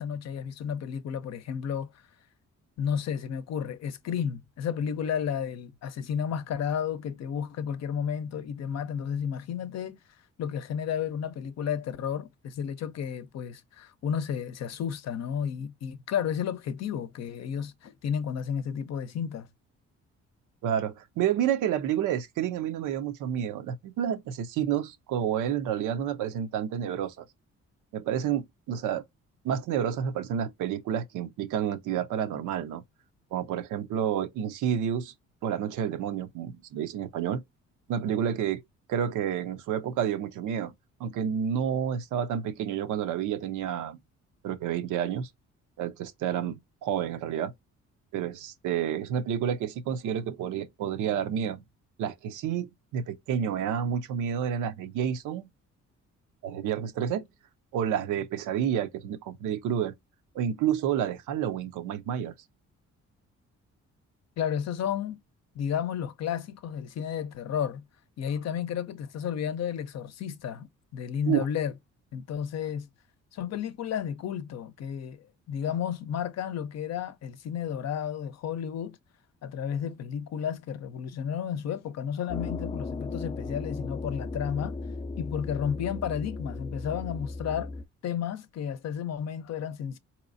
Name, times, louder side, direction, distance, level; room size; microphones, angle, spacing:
voice 1, 0.0-1.9 2.8-10.0 10.4-19.5 64.4-65.2 65.5-67.8 68.2-71.7 72.1-72.9 73.3-79.0 79.4-84.8 85.2-87.7 88.0-90.0, left 8 dB, 60° left, 0.6 m, -32 dB
voice 2, 20.6-27.3 27.9-29.0 29.4-32.8 33.3-35.1 35.4-37.4 37.9-38.6 38.9-40.7 41.0-44.0 44.4-45.3 45.8-47.5 48.1-51.6 52.0-55.5 56.4-57.3 57.7-59.9 60.3-62.3 71.3-71.4, right 9 dB, 90° right, 0.6 m, -29 dB
sound 1, 82.3-87.9, left 3 dB, 20° left, 0.3 m, -36 dB
4.0 x 2.9 x 2.6 m
cardioid pair, 90°, 30 cm